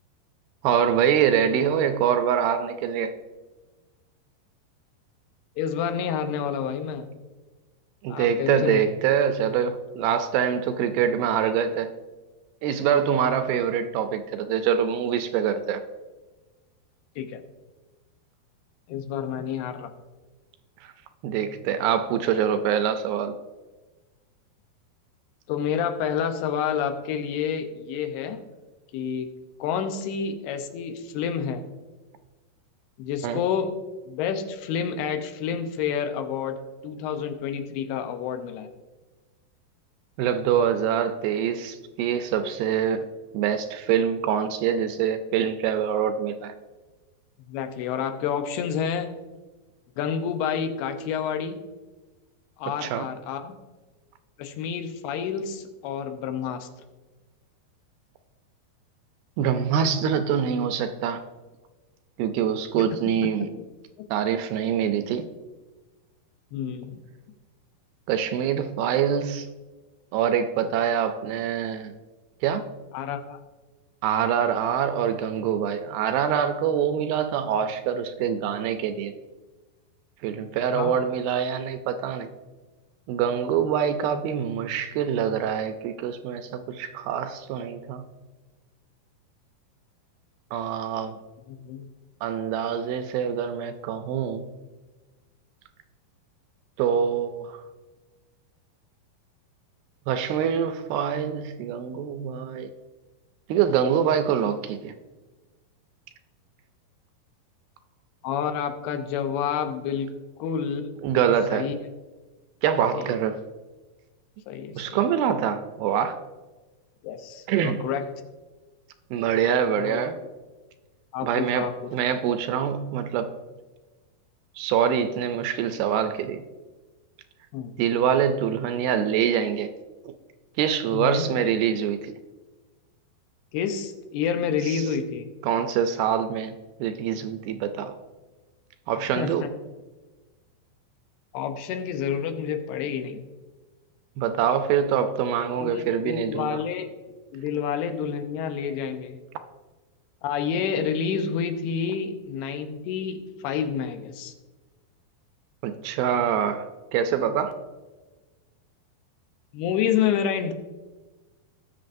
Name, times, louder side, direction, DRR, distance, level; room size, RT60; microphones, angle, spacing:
voice 1, 0.6-3.1 8.0-11.9 12.6-15.8 20.8-20.9 21.2-23.4 33.2-33.4 40.2-43.0 43.3-46.5 52.8-53.1 59.4-61.2 62.2-63.5 64.1-65.3 68.1-69.5 70.1-71.9 72.4-72.6 74.0-79.1 80.2-82.3 83.1-88.1 90.5-91.2 92.2-94.5 96.8-97.6 100.1-102.7 103.5-104.9 111.0-111.7 112.6-113.4 114.7-116.2 117.5-117.9 119.1-120.2 121.2-123.3 124.6-126.4 127.8-129.7 130.1-130.2 130.6-132.1 134.7-134.8 135.4-138.0 138.9-139.4 144.2-146.6 155.6-156.7 156.9-157.5, right 8 dB, 80° right, 8 dB, 2.3 m, -25 dB
voice 2, 5.6-7.1 8.1-8.8 17.2-17.4 18.9-19.9 25.5-28.4 28.9-29.3 29.6-31.6 33.0-33.7 34.1-38.7 47.5-49.1 50.0-51.6 52.6-53.5 54.4-56.7 63.2-63.5 66.5-67.0 72.9-73.4 80.7-81.0 91.5-91.9 108.2-111.0 111.5-111.7 112.9-113.1 114.5-115.0 117.0-118.1 119.8-120.1 121.1-121.9 127.5-127.7 130.9-131.3 133.5-135.3 139.2-139.4 141.3-143.2 145.6-147.0 147.3-149.2 150.2-154.3 159.5-160.5, left 7 dB, 85° left, 6 dB, 2.8 m, -29 dB
18.5 x 6.6 x 2.6 m, 1.2 s
omnidirectional pair, 4.5 m